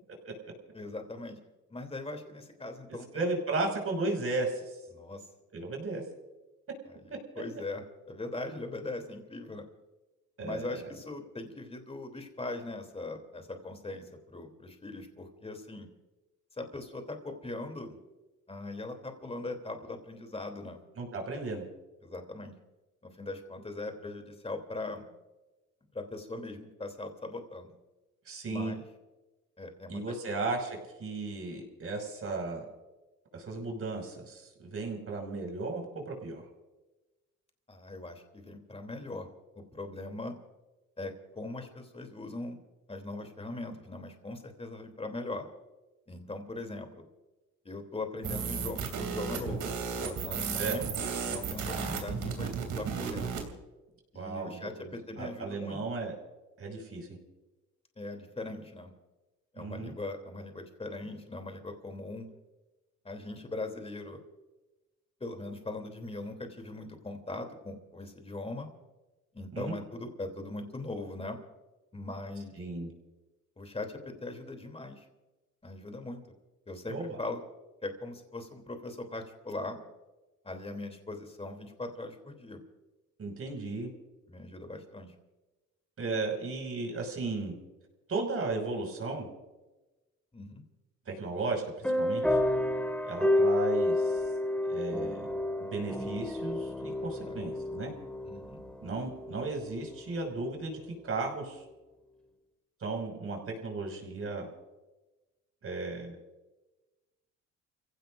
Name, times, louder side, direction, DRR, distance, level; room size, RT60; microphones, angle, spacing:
voice 1, 0.7-1.4 1.7-3.2 4.9-5.2 6.9-9.7 10.4-15.9 16.6-18.0 18.5-20.8 22.0-22.5 23.0-25.0 25.9-27.7 28.5-28.8 29.6-30.3 37.7-39.3 39.5-40.3 41.0-42.6 42.9-45.4 46.1-47.0 47.6-50.9 51.2-52.5 52.8-53.4 54.1-55.8 58.0-58.9 59.5-62.3 63.0-64.2 65.2-68.7 69.3-71.4 71.9-72.5 73.6-75.0 75.6-76.2 76.7-77.4 77.8-79.8 80.4-82.6 84.3-85.1 90.3-90.6 97.2-97.4 98.2-98.6, left 2 dB, 20° left, 5 dB, 3.3 m, -40 dB
voice 2, 3.1-4.8 5.5-6.0 10.4-10.8 21.0-21.6 28.3-28.7 29.9-32.6 33.3-36.4 50.6-50.8 51.8-52.0 54.1-56.1 56.6-57.1 59.6-59.9 69.5-69.7 72.6-72.9 76.8-77.2 83.2-83.9 86.0-87.5 88.1-89.3 91.1-92.4 93.1-94.2 94.6-95.3 95.7-97.9 98.8-100.8 101.0-101.6 102.8-104.5 105.6-106.2, right 3 dB, 50° right, 1 dB, 6.0 m, -35 dB
sound 1, 48.2-53.5, right 6 dB, 75° right, 3.1 m, -34 dB
sound 2, 91.8-99.9, left 1 dB, 5° left, 2.1 m, -30 dB
30.0 x 16.5 x 2.7 m, 1.1 s
cardioid pair, 90°, 30 cm